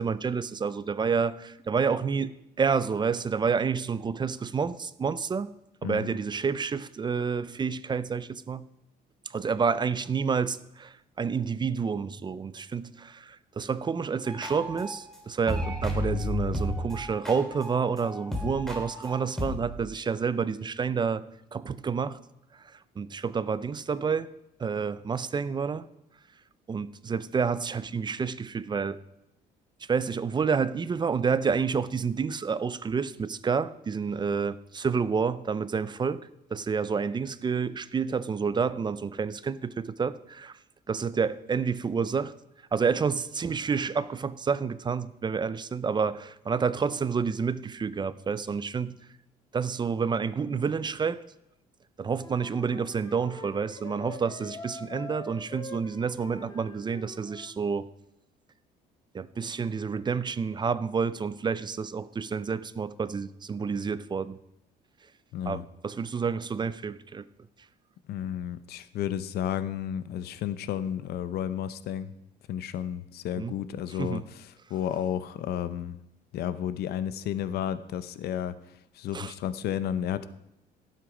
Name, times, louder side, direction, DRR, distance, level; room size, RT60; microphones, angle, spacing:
voice 1, 0.0-5.5 5.8-8.6 9.3-21.3 21.5-22.2 22.5-24.3 24.6-25.9 26.7-29.0 29.9-36.2 36.5-40.6 40.9-42.3 42.7-49.0 49.5-51.2 52.0-57.9 59.1-64.4 65.5-67.3 73.4-73.6 73.9-74.2 79.1-79.3, right 5 dB, 25° right, 16 dB, 0.5 m, -29 dB
voice 2, 5.8-6.1 65.3-65.6 68.1-72.1 72.5-74.2 74.7-76.0 76.3-78.5 79.0-80.3, left 10 dB, 70° left, 14 dB, 0.8 m, -32 dB
sound 1, 14.2-15.2 15.5-19.8, equal, 5° left, 2.9 m, -32 dB
Wind instrument woodwind instrument, 52.2-57.6, left 2 dB, 25° left, 1.8 m, -44 dB
16.5 x 7.9 x 5.0 m, 0.84 s
cardioid pair, 110°, 17 cm